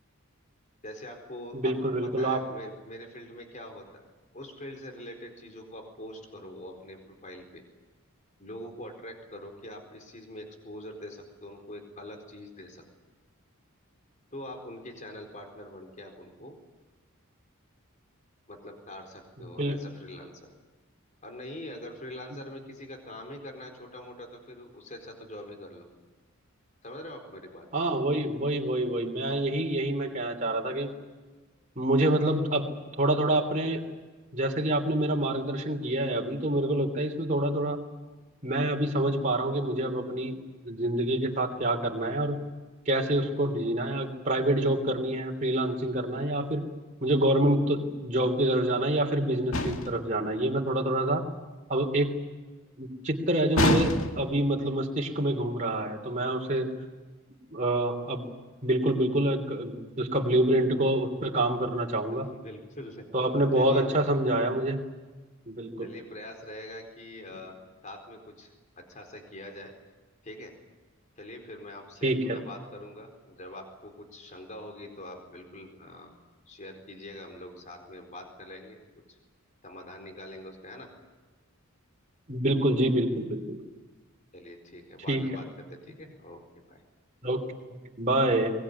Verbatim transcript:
जैसे आपको बिल्कुल आपको बिल्कुल। पता है आप मे, मेरे फील्ड में क्या होता है, उस फील्ड से रिलेटेड चीजों को आप पोस्ट करो वो अपने प्रोफाइल पे, लोगों को अट्रैक्ट करो कि आप इस चीज में एक्सपोजर दे सकते हो, उनको एक अलग चीज दे सकते हो, तो आप उनके चैनल पार्टनर बन के आप उनको मतलब तार सकते हो बिल एज अ फ्रीलांसर। और नहीं, अगर फ्रीलांसर में किसी का काम ही करना है छोटा मोटा, तो फिर उससे अच्छा तो जॉब ही कर लो। समझ रहे हो आप मेरी बात? हाँ, वही वही वही वही मैं यही यही मैं कहना चाह रहा था कि मुझे मतलब अब थोड़ा थोड़ा अपने, जैसे कि आपने मेरा मार्गदर्शन किया है अभी, तो मेरे को लगता है इसमें थोड़ा थोड़ा मैं अभी समझ पा रहा हूँ कि मुझे अब अपनी जिंदगी के साथ क्या करना है और कैसे उसको जीना है। प्राइवेट जॉब करनी है, फ्रीलांसिंग करना है, या फिर मुझे गवर्नमेंट जॉब की तरफ जाना है, या फिर बिजनेस की तरफ जाना है। ये मैं थोड़ा थोड़ा सा अब एक चित्र है जो मेरे अभी मतलब मस्तिष्क में घूम रहा है, तो मैं उसे अ, अब बिल्कुल बिल्कुल एक- उसका ब्लूप्रिंट को उस पर काम करना चाहूंगा। बिल्कुल से। तो आपने बहुत चलिए, अच्छा समझाया मुझे। बिल्कुल। चलिए प्रयास रहेगा कि अ, साथ में कुछ अच्छा से किया जाए। ठीक है। चलिए, फिर मैं आपसे ठीक है। पुनः बात करूंगा। जब आपको कुछ शंका होगी तो आप बिल्कुल शेयर कीजिएगा, हम लोग साथ में बात करेंगे, कुछ समाधान निकालेंगे उसका, है ना? बिल्कुल जी, बिल्कुल बिल्कुल। चलिए ठीक है, बाद ठीक में है। बात करते हैं। ठीक है, ओके बाय। ओके। बाय।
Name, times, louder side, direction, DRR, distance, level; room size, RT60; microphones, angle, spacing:
voice 1, 0.8-1.7 2.0-4.1 4.3-7.6 8.4-12.8 14.3-16.5 18.5-20.5 21.2-25.9 26.8-27.7 62.1-63.0 63.5-63.9 65.8-67.6 67.8-69.7 70.2-70.5 71.2-76.2 76.5-78.8 79.1-79.2 79.6-80.9 84.3-85.4 85.7-86.4 86.7-86.8, left 1 dB, 35° left, 4 dB, 4.3 m, -44 dB
voice 2, 1.5-2.4 19.4-19.8 27.7-30.9 31.7-32.7 33.0-33.8 34.3-37.8 38.4-40.4 40.6-42.4 42.9-46.6 47.0-51.2 51.7-52.1 52.8-56.7 57.5-58.2 58.6-62.2 63.1-64.8 65.5-65.9 72.0-72.4 82.3-83.6 85.1-85.2 87.2-87.4 88.0-88.5, right 1 dB, 35° right, 2 dB, 3.2 m, -27 dB
sound 1, 49.5-50.1 53.6-54.4, left 2 dB, 70° left, 2.0 m, -26 dB
23.5 x 19.5 x 9.7 m, 1.3 s
head